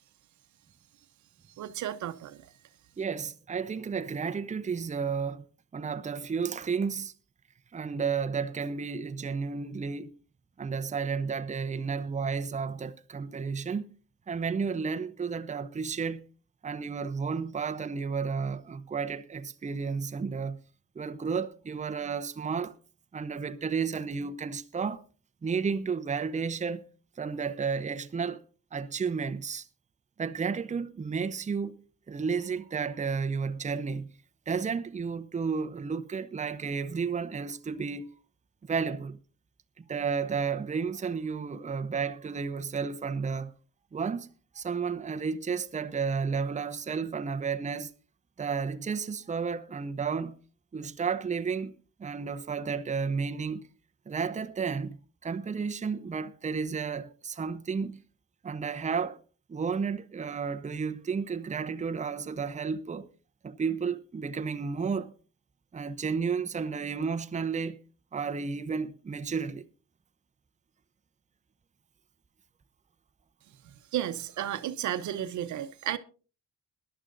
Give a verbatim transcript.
What's your thought on that? Yes, I think the gratitude is uh, one of the few things and uh, that can be genuinely and uh, silent that uh, inner voice of that comparison. And when you learn to that appreciate and your own path and your uh, quiet experience and uh, your growth, your uh, small and uh, victories, and you can stop needing to validation from that uh, external achievements. The gratitude makes you realize it that uh, your journey doesn't you to look at like everyone else to be valuable. It uh, the brings on you uh, back to the yourself and uh, once someone uh, reaches that uh, level of self and awareness, the riches is slower and down. You start living and uh, for that uh, meaning rather than comparison. But there is a something and I have wanted. Uh, do you think gratitude also the help the people becoming more uh, genuine and uh, emotionally or even maturely? Yes, uh, it's absolutely right. And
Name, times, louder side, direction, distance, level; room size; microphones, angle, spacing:
voice 1, 1.6-2.5 73.9-76.0, right 11 dB, 70° right, 0.9 m, -33 dB
voice 2, 3.0-5.5 5.7-7.1 7.7-10.1 10.6-13.9 14.3-16.3 16.6-20.6 21.0-22.7 23.1-25.0 25.4-26.8 27.2-28.4 28.7-29.7 30.2-31.8 32.1-34.1 34.5-38.1 38.6-39.2 39.8-43.5 43.9-44.3 44.5-47.9 48.4-50.4 50.7-51.7 52.0-53.7 54.1-55.0 55.2-58.0 58.4-59.2 59.5-63.1 63.4-65.1 65.7-67.8 68.1-69.6, right 5 dB, 25° right, 0.8 m, -32 dB
21.0 x 11.5 x 2.6 m
cardioid pair, 90°, 30 cm